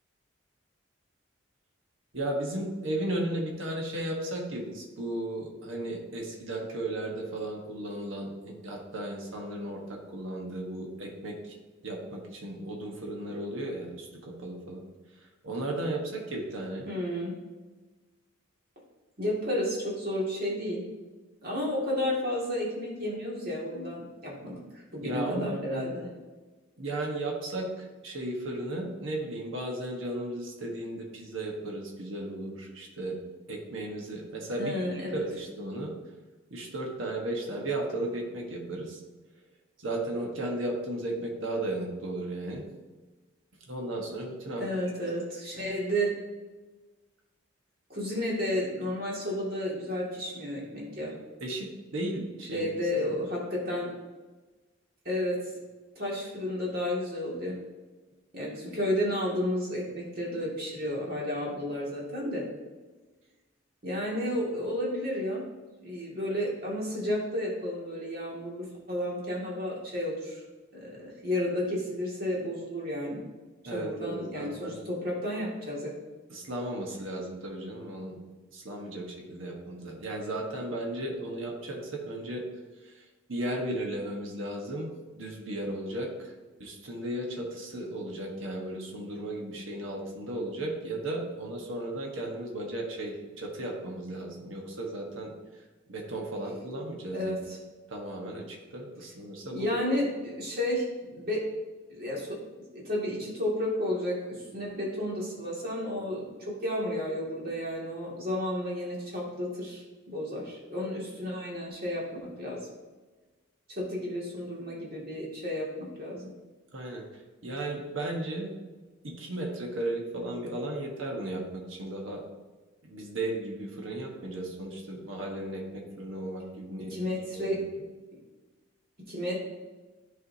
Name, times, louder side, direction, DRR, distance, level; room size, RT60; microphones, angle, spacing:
voice 1, 2.1-11.5 11.8-14.8 15.4-16.9 25.0-25.6 26.8-33.2 33.5-35.9 36.5-39.0 39.8-42.6 43.7-44.6 51.4-52.7 73.6-74.8 76.3-78.2 78.5-82.4 82.8-83.0 83.3-84.9 85.2-86.3 86.6-95.3 95.9-97.3 97.9-99.7 116.7-118.5 119.0-122.2 122.8-127.6, right 1 dB, 75° right, 0 dB, 1.3 m, -35 dB
voice 2, 16.9-17.3 19.2-20.8 21.4-24.5 24.9-26.1 34.6-35.2 44.6-46.1 47.9-51.1 52.5-53.9 55.0-55.4 56.0-57.6 58.3-62.5 63.8-65.4 65.8-70.4 70.7-73.2 73.7-75.9 97.1-97.6 99.5-100.8 101.1-101.4 101.9-102.4 102.7-106.3 106.6-112.6 113.7-116.3 126.9-127.6 129.1-129.4, left 1 dB, 45° right, -4 dB, 2.2 m, -32 dB
11.0 x 4.8 x 2.7 m, 1.2 s
head